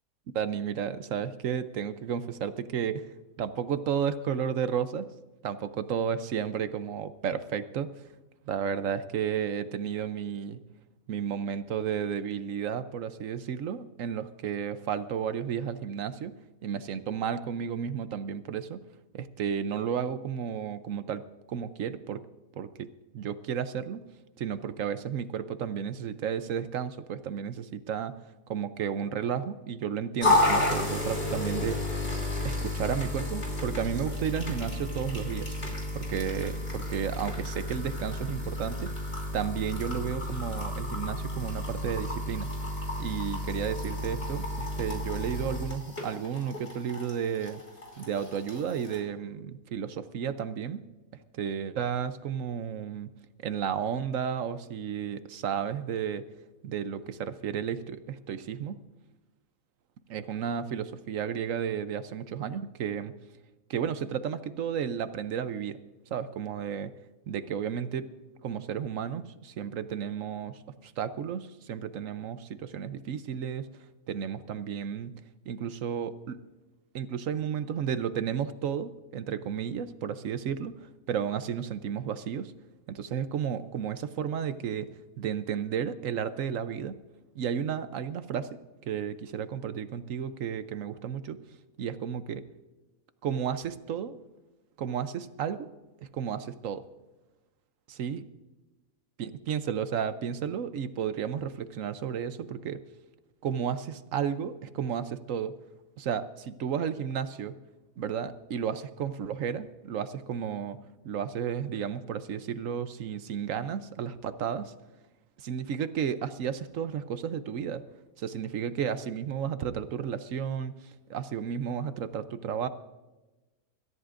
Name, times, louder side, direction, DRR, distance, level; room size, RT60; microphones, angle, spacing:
voice 1, 0.3-3.1 3.4-5.1 5.4-7.9 8.5-10.6 11.1-16.3 16.6-18.8 19.1-21.2 21.5-22.2 22.6-22.9 23.1-24.0 24.4-28.1 28.5-31.8 32.4-35.6 35.9-38.9 39.3-42.5 43.0-47.6 48.0-50.8 51.3-53.1 53.4-56.2 56.6-58.8 60.1-63.1 63.7-65.8 66.1-66.9 67.3-68.1 68.4-73.7 74.1-75.1 75.5-76.4 76.9-82.5 82.9-84.9 85.2-86.9 87.3-88.5 88.9-91.4 91.8-92.4 93.2-94.2 94.8-95.7 96.1-96.8 97.9-98.2 99.2-102.8 103.4-105.5 106.0-107.5 108.0-110.8 111.0-114.7 115.4-117.8 118.2-120.7 121.1-122.7, right 8 dB, 65° right, 12 dB, 1.0 m, -32 dB
sound 1, 30.2-49.0, left 1 dB, 40° left, 3.2 m, -32 dB
25.5 x 14.0 x 2.5 m, 1.1 s
omnidirectional pair, 1.6 m